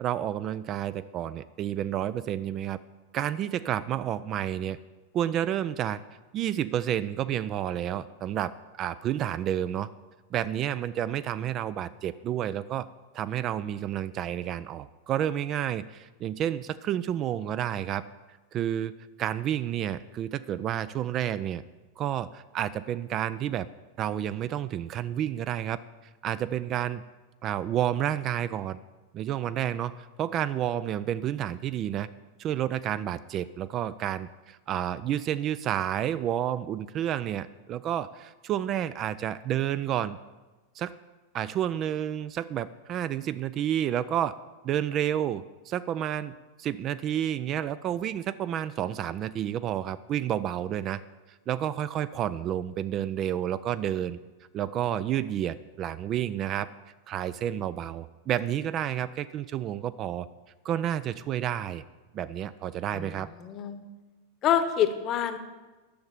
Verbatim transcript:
เราออกกำลังกายแต่ก่อนเนี่ยตีเป็นร้อยเปอร์เซ็นต์ใช่ไหมครับการที่จะกลับมาออกใหม่เนี่ยควรจะเริ่มจากยี่สิบเปอร์เซ็นต์ก็เพียงพอแล้วสำหรับอ่าพื้นฐานเดิมเนาะแบบเนี้ยมันจะไม่ทำให้เราบาดเจ็บด้วยแล้วก็ทำให้เรามีกำลังใจในการออกก็เริ่มง่ายๆอย่างเช่นสักครึ่งชั่วโมงก็ได้ครับคือการวิ่งเนี่ยคือถ้าเกิดว่าช่วงแรกเนี่ยก็อาจจะเป็นการที่แบบเรายังไม่ต้องถึงขั้นวิ่งก็ได้ครับอาจจะเป็นการอ่าวอร์มร่างกายก่อน ในช่วงวันแรกเนาะเพราะการวอร์มเนี่ยมันเป็นพื้นฐานที่ดีนะช่วยลดอาการบาดเจ็บแล้วก็การอ่ายืดเส้นยืดสายวอร์มอุ่นเครื่องเนี่ยแล้วก็ช่วงแรกอาจจะเดินก่อนสักอ่าช่วงหนึ่งสักแบบห้าถึงสิบนาทีแล้วก็เดินเร็วสักประมาณสิบนาทีอย่างเงี้ยแล้วก็วิ่งสักประมาณสองถึงสามนาทีก็พอครับวิ่งเบาๆด้วยนะแล้วก็ค่อยๆผ่อนลงเป็นเดินเร็วแล้วก็เดินแล้วก็ยืดเหยียดหลังวิ่งนะครับ คลายเส้นเบาๆแบบนี้ก็ได้ครับแค่ครึ่งชั่วโมงก็พอก็น่าจะช่วยได้แบบเนี้ยพอจะได้ไหมครับ อืมก็คิดว่า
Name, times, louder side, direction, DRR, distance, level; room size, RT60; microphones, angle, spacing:
voice 1, 0.0-2.8 3.1-4.8 5.1-6.0 6.3-9.9 10.3-12.9 13.1-18.0 18.5-21.6 22.0-23.7 24.0-25.8 26.2-27.0 27.4-28.8 29.1-32.1 32.4-40.2 40.8-40.9 41.3-44.4 44.6-51.0 51.5-54.2 54.5-56.7 57.1-60.3 60.6-61.8 62.1-63.3, right 10 dB, 35° right, 15 dB, 0.3 m, -30 dB
voice 2, 63.4-63.8 64.4-65.4, left 9 dB, 35° left, 10 dB, 0.9 m, -26 dB
10.5 x 6.5 x 7.0 m, 1.2 s
figure-of-eight pair, 90°, 0 cm